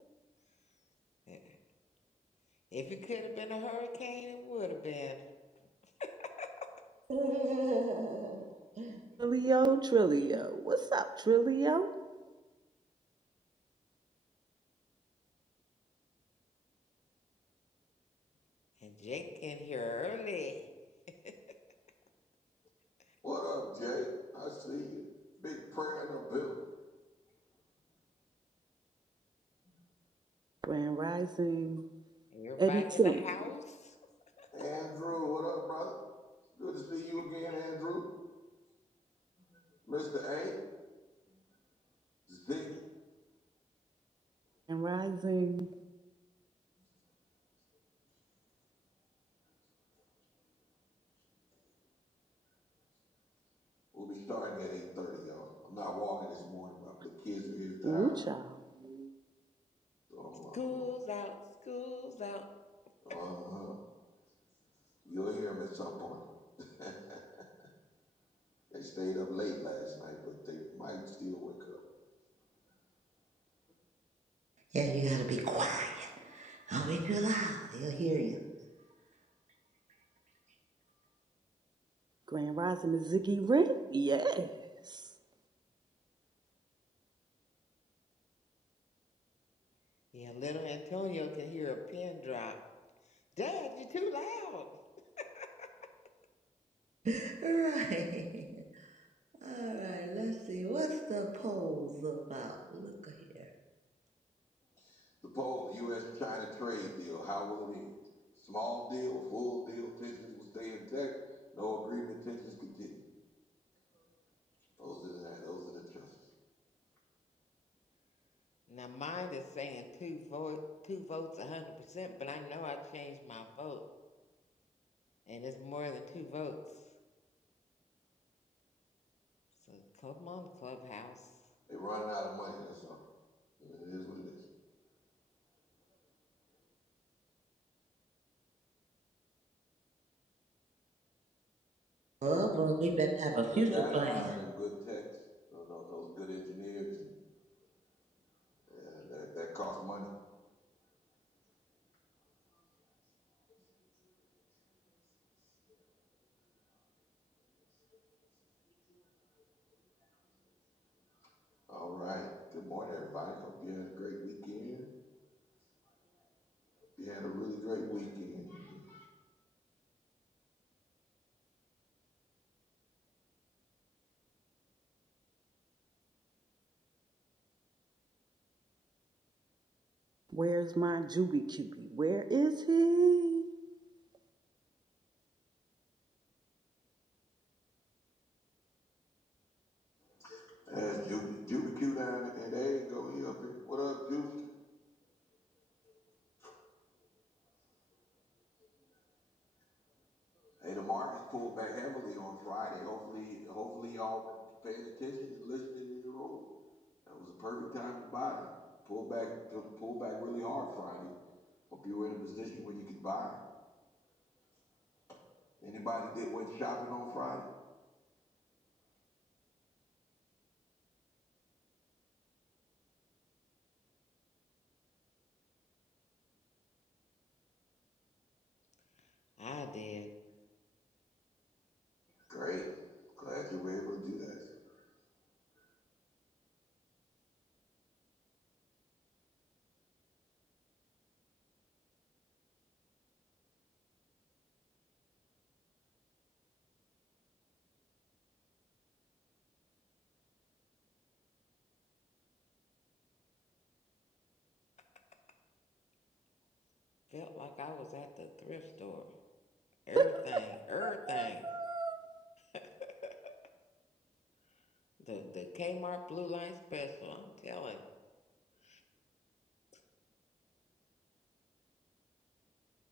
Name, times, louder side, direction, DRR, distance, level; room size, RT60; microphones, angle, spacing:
voice 1, 2.7-5.2 6.0-6.5 18.8-20.7 21.2-21.3 32.3-34.0 34.4-34.5 60.5-61.4 61.6-62.4 90.1-92.6 93.4-94.7 95.2-95.7 118.7-123.8 125.3-126.8 129.7-131.3 229.4-230.1 257.1-259.0 259.9-261.4 262.5-262.7 263.0-263.3 265.1-267.8 268.6-268.8, left 4 dB, 60° left, 7 dB, 0.7 m, -41 dB
voice 2, 7.1-8.4 8.8-9.0 74.7-78.4 97.0-98.5 98.7-99.0 99.4-103.5 142.2-144.4, right 2 dB, 65° right, 2 dB, 0.8 m, -34 dB
voice 3, 9.2-11.9 30.6-31.8 32.6-33.2 44.7-45.7 57.8-58.4 58.7-59.1 82.3-84.5 84.9-85.0 180.3-183.4 260.0-260.1 260.3-260.4 260.8-262.0, right 4 dB, 35° right, 11 dB, 0.4 m, -30 dB
voice 4, 23.2-25.0 25.4-26.6 34.5-36.0 36.6-38.1 39.4-39.6 39.9-40.6 42.3-42.7 53.9-58.1 60.1-60.8 63.0-63.8 65.0-66.2 66.6-67.2 68.7-71.8 104.8-107.9 108.3-111.2 111.5-113.0 114.8-116.3 131.7-133.0 133.6-134.5 143.5-145.2 145.5-147.1 148.7-150.1 161.7-164.9 167.0-169.1 190.2-194.5 196.4-196.6 200.6-206.5 207.1-208.5 208.8-211.3 211.7-213.4 215.1-215.2 215.6-217.5 232.3-232.7 233.2-234.8, left 1 dB, 25° left, -11 dB, 2.1 m, -41 dB
11.0 x 3.7 x 3.8 m, 1.2 s
wide cardioid pair, 90°, 13 cm